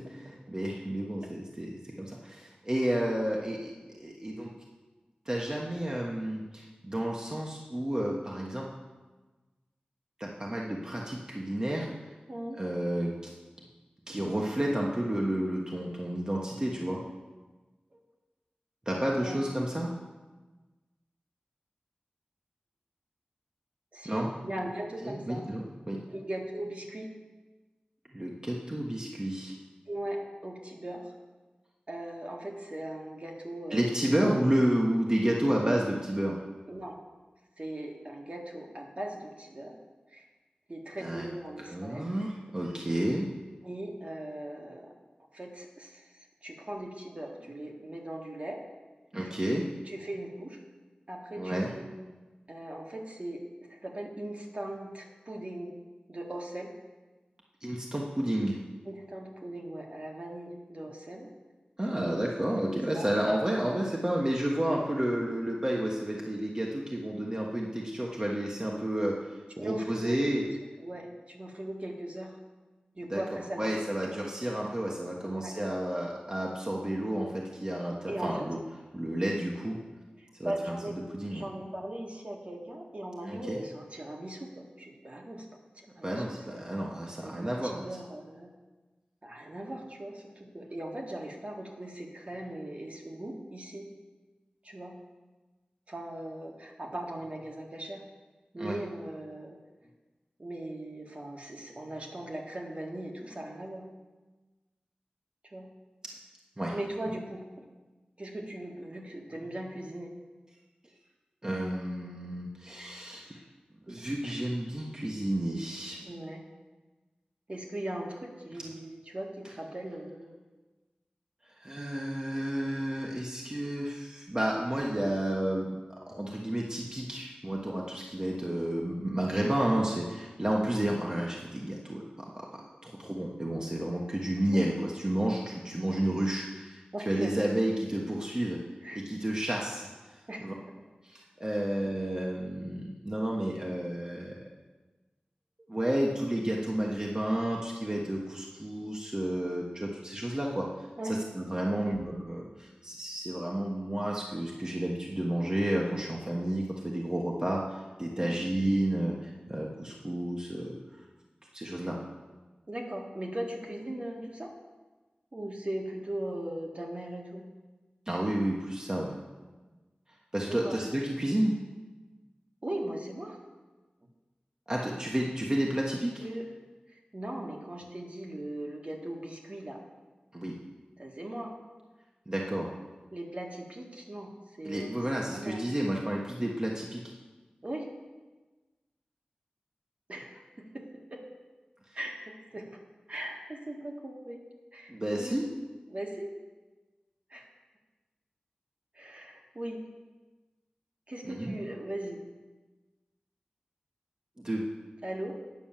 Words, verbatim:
Mais, mais bon, c'est c'était c'est comme ça. Et, heu, et et et donc, tu as jamais, hem, dans le sens où, heu, par exemple tu as pas mal de pratiques culinaires, Mmh. heu, qui qui reflètent un peu le le le ton ton identité, tu vois? Tu as pas de choses comme ça? Si, Non? il y a un gâteau Si? comme Oui, ça, allô? Oui. le gâteau au biscuit. Le gâteau au biscuit. Ouais, au petit beurre. Heu, en fait, c'est un gâteau, Les heu petits beurres ou le ou des gâteaux à base de petits beurres? non, c'est un gâteau à base de petit beurre, qui est très connu en Israël D'accord, OK. et heu, en fait, c tu prends des petits beurres, tu les mets dans du lait, OK. tu fais une couche, après tu Ouais. mets, heu, en fait, c'est ça s'appelle instant pudding de Hossel. Instant pudding. Instant pudding, ouais, à la vanille de Hossel. Ah d'accord, OK, Et ouais, ça ça a l'air en vrai en vrai, c'est pas mal, mais je vois un peu le le le bail, ouais, ça va être les les gâteaux qui vont donner un peu une texture, tu vas les laisser un peu, heu, tu mets au frigo reposer et ouais, tu mets au frigo quelques heures. Du coup, après D'accord, ça ouais et ça va durcit. durcir un peu, ouais, ça va commencer Exactement. à à absorber l'eau, en fait, qu'il y a à l'intérie Et en enfin fait l'eau, le lait du coup, ça va bah, te faire une j'en sorte ai de pudding, ouais. j'en ai parlé ici à quelqu'un et on m'a dit: «Oui, mais OK. c'est un tiramisu, quoi». Je lui ai dit: «Bah non, c'est pas un Bah non, tiramisu, c'est pas non, ça a avec rien le à voir, petit ouais, ça beurre, heu, ça a rien à voir», tu vois? Surtout que et en fait, j'arrive pas à retrouver ces crèmes et et ce goût ici, tu vois? Enfin, heu, à part dans les magasins cachers. Ouais. Mais heu, mais enfin, c'est c'est en achetant de la crème vanille et tout, ça a rien à voir. Tu vois? Ouais. Mais toi, du coup, qu'est-ce que tu vu que tu aimes bien cuisiner? Hem, vu que j'aime bien cuisiner Ouais. Est-ce qu'il y a un truc qui tu vois, qui te rappelle, heu Heu, est-ce que bah, moi, il y a, hem, entre guillemets «typique», moi, tu auras tout ce qui va être, heu, m maghrébin, hein, c'est là, en plus, d'ailleurs, oh là là, j'ai fait des gâteaux là, pa pa pa, trop, trop bon, mais bon, c'est vraiment que du miel, quoi. Si tu manges, tu tu manges une ruche. Tu as des OK. abeilles qui te poursuivent et qui te chassent, vra hem, non, non, mais heu ouais, tous les gâteaux maghrébins, tout ce qui va être, heu, couscous, heu, tu vois, toutes ces choses-là, quoi. Ça, c'est Ouais. vraiment me c c'est vraiment moi ce que ce que j'ai l'habitude de manger, heu, quand je suis en famille, quand on fait des gros repas, des Mmh. tagines, heu heu, couscous, heu, toutes ces choses-là. D'accord, mais toi, tu cuisines, heu, tout ça? Ou c'est plutôt, heu, ta mère et tout? Ah oui, oui, plus ça, ouais. Parce que toi toi, D'accord. c'est toi qui cuisines? Oui, moi, c'est moi. Ah, toi, tu fais tu fais des plats typiques? Le non, mais quand je t'ai dit le le gâteau au biscuit, là Oui. ça, c'est moi. D'accord. Les plats typiques, non, Les c'est oui, voilà, c'est c'est ma ce que je mère. disais, moi, je parlais plus des plats typiques. Oui. C'est pas c'est pas compris. Bah Oui, si. bah si. Oui. Qu'est-ce que Mmh mh. tu vas-y. De Allô?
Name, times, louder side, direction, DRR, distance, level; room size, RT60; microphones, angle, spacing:
voice 1, 0.0-4.5 5.2-8.7 10.2-11.9 12.6-13.3 14.1-17.0 18.9-19.9 24.0-24.3 25.0-26.0 28.1-29.5 33.7-36.4 41.0-41.3 41.7-43.3 49.1-49.7 51.4-51.7 57.6-58.6 61.8-69.2 69.6-70.5 73.1-73.2 73.6-78.6 78.9-79.8 80.4-81.5 83.2-83.6 86.0-87.8 98.5-98.8 106.6-106.7 111.4-113.4 113.8-116.0 121.6-138.6 138.9-139.9 140.4-140.5 141.0-144.4 145.7-150.7 151.0-160.7 161.5-162.0 168.1-169.2 170.3-171.6 174.7-176.2 180.3-180.6 182.3-182.7 184.6-187.0 194.9-195.4 201.2-201.5 204.4-204.7, right 1 dB, 25° right, -2 dB, 1.2 m, -31 dB
voice 2, 12.3-12.6 17.9-18.0 19.2-19.5 23.9-25.5 26.1-27.1 29.9-31.1 31.9-33.9 36.7-37.0 37.6-39.8 40.1-40.2 40.7-42.1 43.6-45.0 45.3-48.6 49.2-49.3 49.9-50.6 51.1-51.9 52.5-55.7 56.1-56.7 58.9-61.3 61.9-63.2 69.6-70.2 70.8-72.4 73.0-73.8 74.0-74.2 75.2-75.5 78.1-78.5 80.4-81.0 81.3-85.5 85.8-86.6 87.2-88.5 89.2-93.9 94.6-95.0 95.9-98.1 98.5-99.6 100.4-103.9 105.4-105.7 106.7-107.6 108.2-110.1 113.9-114.4 116.0-116.4 117.5-120.3 134.4-134.8 136.9-137.5 138.8-139.0 140.3-140.7 151.0-151.2 151.7-152.0 158.2-158.4 162.7-164.5 165.3-167.5 170.4-170.8 172.6-173.4 176.2-176.5 176.9-179.8 181.0-181.6 183.1-185.6 187.6-187.9 190.1-191.2 191.9-192.8 193.1-194.4 194.7-195.4 195.9-196.3 197.3-197.5 199.0-199.8 201.1-202.2 205.0-205.4, right 1 dB, 45° right, 0 dB, 1.7 m, -39 dB
9.5 x 6.1 x 7.3 m, 1.2 s
wide cardioid pair, 60°, 3 cm